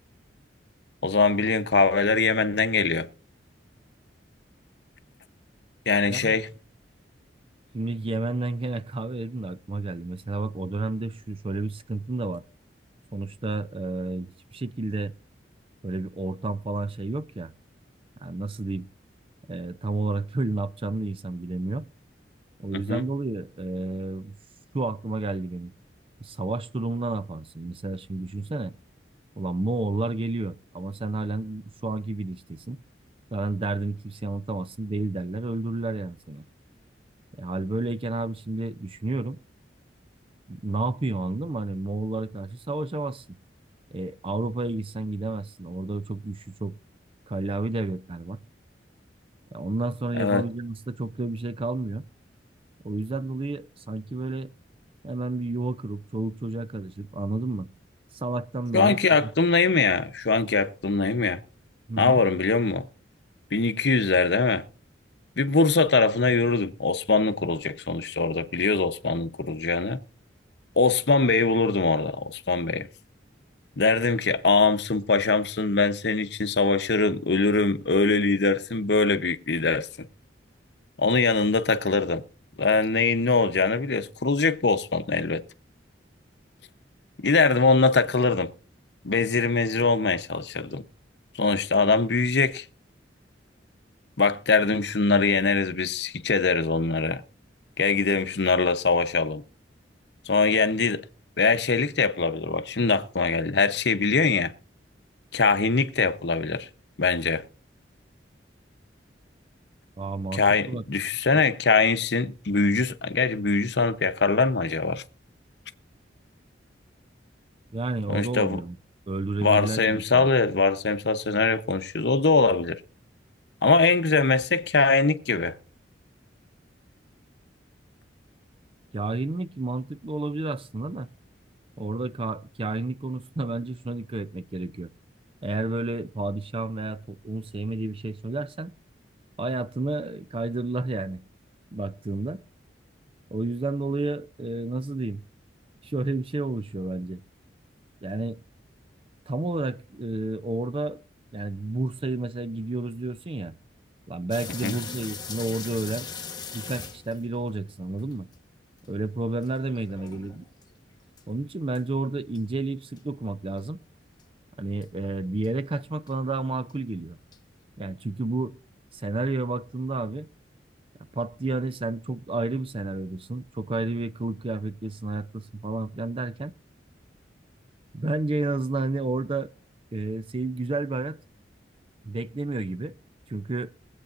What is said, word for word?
O zaman bildiğin kahveler Yemen'den geliyor. Yani Yani şey şimdi Yemen'den gelen kahve dedim de aklıma geldi. Mesela bak o dönemde şu şöyle bir sıkıntım da var. Sonuçta e, hiçbir şekilde böyle bir ortam falan şey yok ya. Yani nasıl diyeyim, e, tam olarak böyle ne yapacağını da insan bilemiyor. O hı yüzden hı, dolayı e, şu aklıma geldi benim. Savaş durumunda ne yaparsın? Mesela şimdi düşünsene. Ulan Moğollar geliyor ama sen halen şu anki bilinçtesin. Zaten derdini kimseye anlatamazsın. Değil derler, öldürürler yani seni. E, hal böyleyken abi şimdi düşünüyorum. Ne yapıyor, anladın mı? Hani Moğollara karşı savaşamazsın. E, Avrupa'ya gitsen gidemezsin. Orada çok güçlü, çok kallavi devletler var. Ya ondan sonra evet. yapabileceğin aslında çok da bir şey kalmıyor. O yüzden dolayı sanki böyle hemen bir yuva kurup çoluk çocuğa karışıp, anladın mı? Salaktan Şu böyle. anki aklımdayım ya. Şu anki aklımdayım ya. Hı Ne hı. yaparım biliyor musun? bin iki yüzler değil mi? Bir Bursa tarafına yürürdüm. Osmanlı kurulacak sonuçta orada. Biliyoruz Osmanlı'nın kurulacağını. Osman Bey'i bulurdum orada. Osman Bey'i. Derdim ki ağamsın paşamsın ben senin için savaşırım ölürüm öyle lidersin böyle büyük lidersin. Onun yanında takılırdım. Ben neyin ne olacağını biliyoruz. Kurulacak bu Osmanlı elbet. Giderdim onunla takılırdım. Beziri meziri olmaya çalışırdım. Sonuçta adam büyüyecek. Bak derdim şunları yeneriz biz hiç ederiz onları. Gel gidelim şunlarla savaşalım. Sonra yendi veya şeylik de yapılabilir. Bak şimdi aklıma geldi. Her şeyi biliyorsun ya. Kahinlik de yapılabilir bence. Aa, mantıklı Kahin, bak. düşünsene kahinsin, büyücü, gerçi büyücü sanıp yakarlar mı acaba? Yani o da Sonuçta olabilir. bu Öldürebilirler gibi. varsayımsal, evet, varsayımsal senaryo konuşuyoruz. O da olabilir. Ama en güzel meslek kahinlik gibi. Kahinlik mantıklı olabilir aslında da. Orada ka kahinlik konusunda bence şuna dikkat etmek gerekiyor. Eğer böyle padişahın veya toplumun sevmediği bir şey söylersen hayatını kaydırırlar yani baktığında. O yüzden dolayı e, nasıl diyeyim? Şöyle bir şey oluşuyor bence. Yani tam olarak e, orada, yani Bursa'yı mesela gidiyoruz diyorsun ya. Lan belki de Bursa'ya gittiğinde orada ölen birkaç kişiden biri olacaksın, anladın mı? Öyle problemler de meydana geliyor. Onun için bence orada inceleyip sık dokumak lazım. Hani e, bir yere kaçmak bana daha makul geliyor. Yani çünkü bu senaryoya baktığında abi, ya pat diye hani sen çok ayrı bir senaryodasın. Çok ayrı bir kılık kıyafetlisin, hayattasın falan filan derken bence en azından hani orada e, seni güzel bir hayat beklemiyor gibi. Çünkü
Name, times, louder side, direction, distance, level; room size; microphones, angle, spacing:
voice 1, 1.0-3.1 5.9-6.5 22.7-23.0 50.1-50.4 58.7-61.4 62.0-62.8 63.5-64.6 65.4-70.0 70.8-72.9 73.8-79.9 81.0-82.2 82.6-85.4 87.2-88.5 89.0-90.8 91.3-92.6 94.2-97.2 97.8-99.4 100.3-101.0 101.4-104.5 105.3-106.7 107.0-107.4 110.3-115.0 118.1-118.6 119.4-122.8 123.6-125.6 154.6-154.8, left 4 dB, 65° left, 0.8 m, -22 dB
voice 2, 6.1-6.4 7.7-12.4 13.1-15.1 15.8-17.5 18.2-18.9 19.5-21.9 22.6-24.3 24.7-25.7 26.2-28.7 29.4-32.8 33.3-36.5 37.4-39.4 40.5-43.2 43.9-46.7 47.3-48.4 49.5-52.1 52.8-54.5 55.0-57.7 58.1-59.3 61.9-62.2 110.0-110.4 110.7-110.8 117.7-118.8 119.1-120.3 128.9-131.1 131.8-134.9 135.4-138.7 139.4-141.2 141.7-142.4 143.3-145.2 145.8-147.2 148.0-148.4 149.3-151.0 151.3-153.6 154.1-156.1 156.5-158.3 158.9-160.5 161.3-163.8 164.6-167.2 167.8-168.5 168.9-170.3 171.2-176.5 177.9-179.5 179.9-181.2 182.1-182.9 183.3-183.7, right 2 dB, 30° right, 0.5 m, -30 dB
sound 1, 154.3-158.4 158.8-158.9 159.4-160.6 161.2-161.3 161.7-161.8 162.4-162.5 163.0-163.1 163.6-163.7 164.2-164.3 164.8-164.9 165.4-165.5 166.1-166.2 166.7-166.8 167.3-167.4, left 5 dB, 25° left, 1.2 m, -39 dB
22.5 x 8.2 x 2.5 m
head